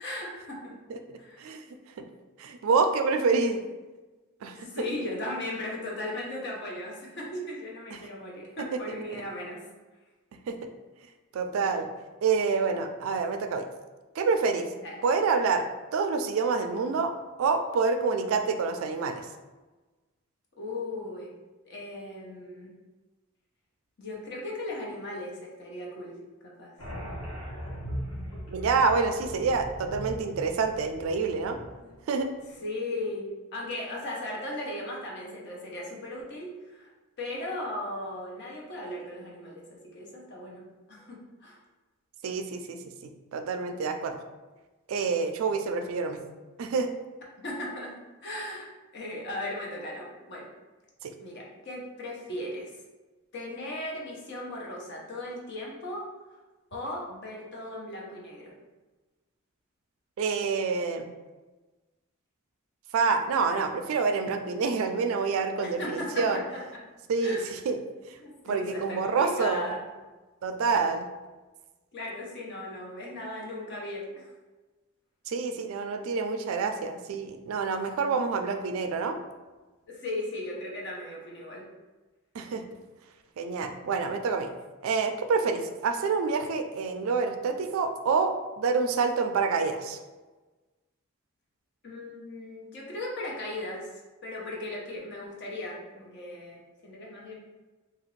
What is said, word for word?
¿Vos qué preferís? Sí, yo también, pero totalmente te apoyo. O sea, yo, yo no me quiero morir por un día menos. Total. Eh, bueno, a ver, me toca a mí. ¿Qué preferís? Dale. ¿Poder hablar todos los idiomas del mundo o poder comunicarte con los animales? Uy, em, yo creo que con los animales estaría cool, capaz. Mirá, bueno, sí, sería totalmente interesante, increíble, ¿no? Sí, aunque, o sea, saber todos los idiomas también siento que sería súper útil, pero nadie puede hablar con los animales, así que eso está bueno. Sí, sí, sí, sí, sí, totalmente de acuerdo. Eh, yo hubiese preferido lo mismo. Eh, a ver, me toca, ¿no? Bueno, Sí. mira, ¿qué prefieres? ¿Tener visión borrosa todo el tiempo o ver todo en blanco y negro? Eh, fa, no, no, prefiero ver en blanco y negro, al menos voy a ver con definición. Sí, sí, Sí, porque con súper borroso, complicada. total. Claro, sí, no, no ves nada nunca bien. Sí, sí, no, no tiene mucha gracia, sí. No, no, mejor vamos a blanco y negro, ¿no? Sí, sí, yo creo que también opino igual. Genial. Bueno, me toca a mí. Eh, ¿qué preferís? ¿Hacer un viaje en globo aerostático o dar un salto en paracaídas? Mm, yo creo que paracaídas, pero porque lo que me gustaría, como que siento que es más divertido.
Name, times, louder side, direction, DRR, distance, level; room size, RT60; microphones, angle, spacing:
voice 1, 0.0-0.7 1.2-1.5 4.5-9.6 14.8-15.0 20.6-21.3 21.6-22.7 24.0-26.7 31.8-31.9 32.6-36.9 37.2-39.6 39.9-41.6 47.4-50.5 51.2-52.7 53.3-56.1 56.7-58.5 65.6-66.6 67.2-67.5 68.2-69.8 70.6-70.8 71.9-74.3 79.9-81.7 91.8-93.9 94.2-97.3, left 1 dB, 55° left, -3 dB, 0.7 m, -37 dB
voice 2, 0.9-1.6 2.4-3.6 4.4-4.7 7.9-8.0 10.5-10.6 11.3-11.9 12.2-13.7 14.2-14.7 15.0-15.7 15.9-17.1 17.4-19.3 28.5-31.6 32.1-32.3 42.2-42.9 43.3-44.2 44.9-46.3 46.6-46.9 51.0-51.1 60.2-61.1 62.9-66.4 67.1-67.8 68.1-68.2 68.5-69.8 70.4-71.1 75.3-79.2 82.3-82.6 83.4-84.5 84.8-90.0, right 4 dB, 70° right, 7 dB, 0.3 m, -27 dB
sound 1, 26.8-32.0, equal, 75° left, 1.1 m, -39 dB
2.8 x 2.4 x 3.1 m, 1.2 s
head